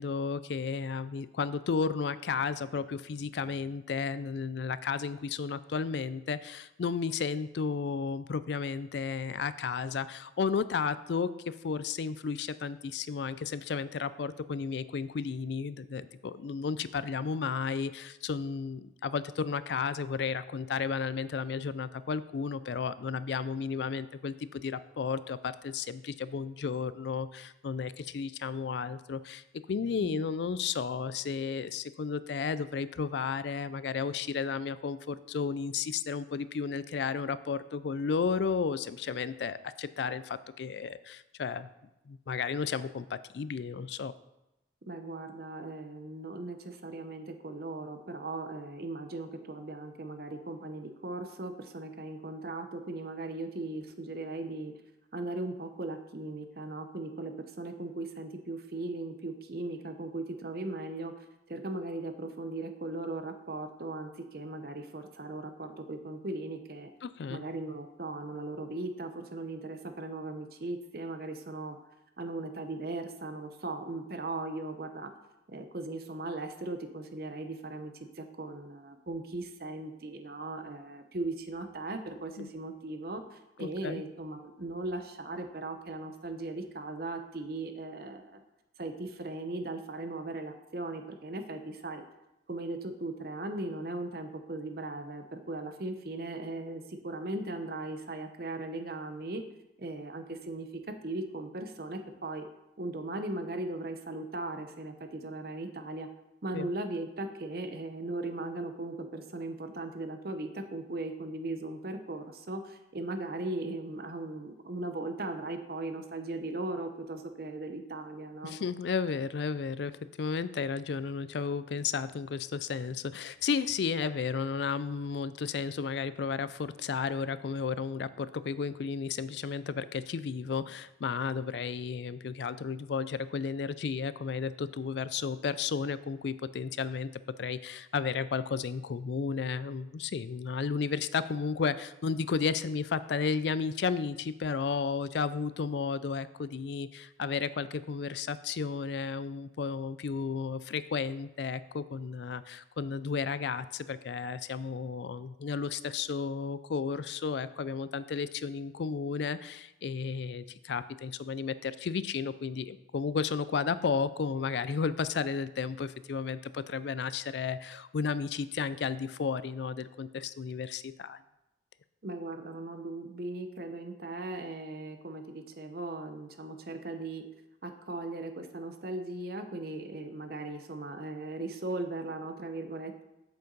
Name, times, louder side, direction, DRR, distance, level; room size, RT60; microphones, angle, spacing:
voice 1, 0.0-29.4 29.7-41.7 42.1-44.1 67.0-67.4 82.4-82.5 83.6-84.0 106.5-106.7 118.4-137.1 137.4-171.2, left 5 dB, 70° left, 15 dB, 0.4 m, -33 dB
voice 2, 44.9-54.7 55.1-61.1 61.5-66.9 67.3-71.8 72.2-75.1 75.5-88.4 88.8-92.0 92.5-99.4 99.8-100.7 101.0-102.5 102.8-106.1 106.4-118.6 172.0-177.2 177.6-183.0, right 2 dB, 55° right, 7 dB, 0.8 m, -38 dB
7.8 x 6.9 x 3.9 m, 0.91 s
head